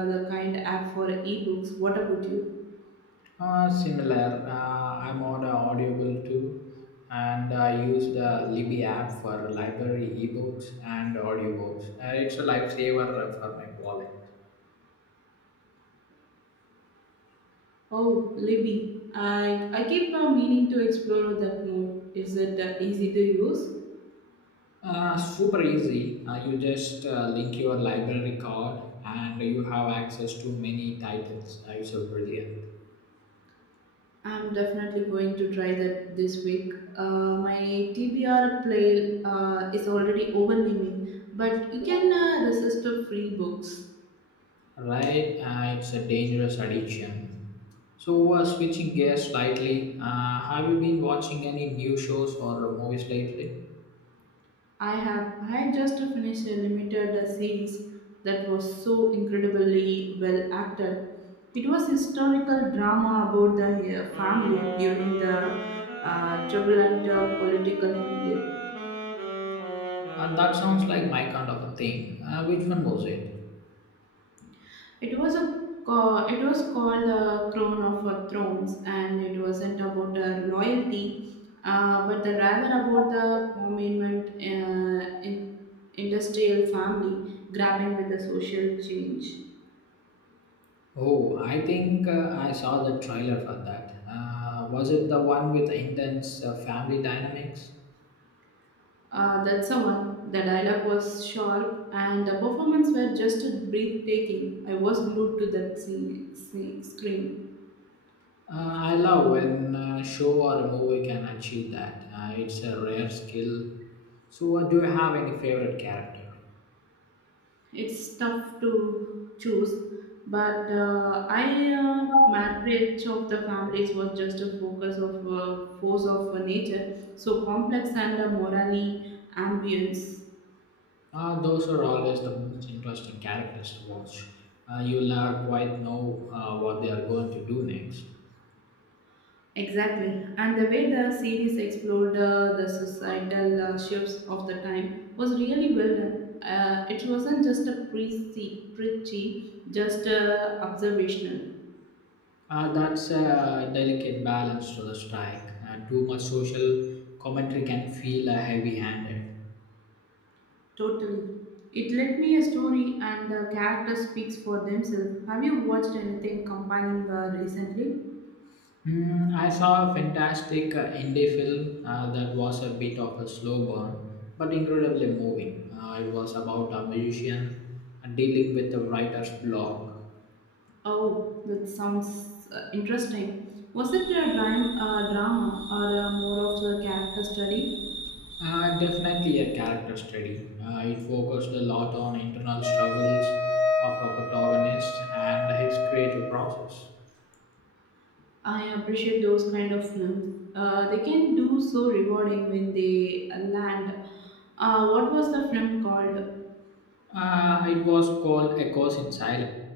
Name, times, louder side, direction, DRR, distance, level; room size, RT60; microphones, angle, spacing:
voice 1, 0.0-2.4 17.9-18.8 19.1-23.7 34.2-36.6 36.9-41.0 41.3-43.8 54.8-57.7 58.2-61.0 61.5-68.4 74.7-75.5 75.9-81.1 81.6-85.4 86.0-87.2 87.5-89.4 99.1-106.2 106.5-106.7 107.0-107.3 117.7-118.3 118.6-119.0 119.4-119.7 120.3-126.8 127.2-129.0 129.3-130.0 132.0-132.1 139.6-144.9 145.2-146.1 146.4-148.5 148.8-149.3 149.7-151.4 160.8-161.2 161.7-167.9 180.8-181.2 181.4-182.2 182.5-183.3 183.7-187.7 198.4-200.2 200.5-204.3 204.6-206.2, right 2 dB, 55° right, 1 dB, 0.4 m, -26 dB
voice 2, 3.4-6.6 7.1-14.1 24.8-32.5 44.8-47.4 48.0-53.5 70.2-73.3 82.9-83.2 91.0-97.7 108.5-113.7 114.4-116.3 122.1-122.3 131.1-134.3 134.7-138.0 143.1-143.2 152.5-159.2 168.8-174.0 174.4-177.5 178.0-180.0 188.4-193.4 193.8-196.9 207.1-209.4, left 4 dB, 80° left, 6 dB, 0.4 m, -27 dB
Wind instrument woodwind instrument, 64.0-71.2, right 1 dB, 75° right, 0.8 m, -34 dB
sound 1, 183.8-189.7, right 3 dB, 20° right, 0.8 m, -38 dB
Wind instrument woodwind instrument 2, 192.6-196.5, left 3 dB, 20° left, 0.7 m, -27 dB
3.6 x 2.9 x 2.3 m, 1.1 s
head